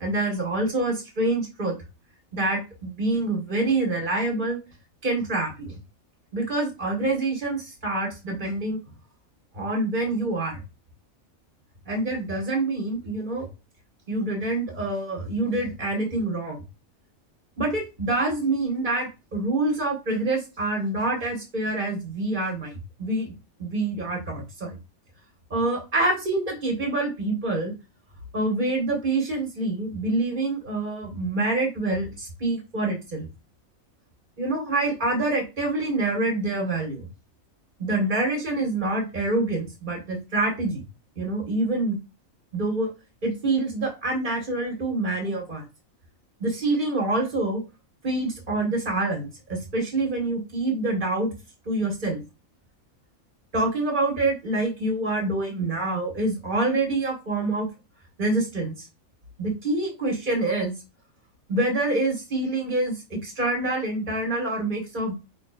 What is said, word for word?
And there's also a strange truth that being very reliable can trap you because organization starts depending on when you are, and that doesn't mean you know you didn't uh, you did anything wrong, but it does mean that rules of progress are not as fair as we are mind we we are taught. Sorry, uh, I have seen the capable people uh, wait the patiently, believing uh, merit will speak for itself, you know while other actively narrate their value. The narration is not arrogance but the strategy, you know even though it feels the unnatural to many of us. The ceiling also feeds on the silence, especially when you keep the doubts to yourself. Talking about it like you are doing now is already a form of resistance. The key question is whether is ceiling is external, internal, or mix of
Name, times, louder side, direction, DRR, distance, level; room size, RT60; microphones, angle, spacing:
voice 1, 0.0-1.7 2.3-4.6 5.0-5.8 6.3-8.8 9.5-10.6 11.9-13.5 14.1-16.6 17.6-23.3 23.6-24.8 25.5-27.7 28.3-33.3 34.4-37.1 37.8-40.8 41.2-42.0 42.5-42.9 43.2-45.7 46.4-47.6 48.0-51.3 51.7-52.2 53.5-57.7 58.2-58.9 59.4-60.7 61.5-65.1, right 2 dB, 35° right, 1 dB, 1.9 m, -26 dB
5.3 x 3.8 x 2.5 m, 0.28 s
omnidirectional pair, 1.5 m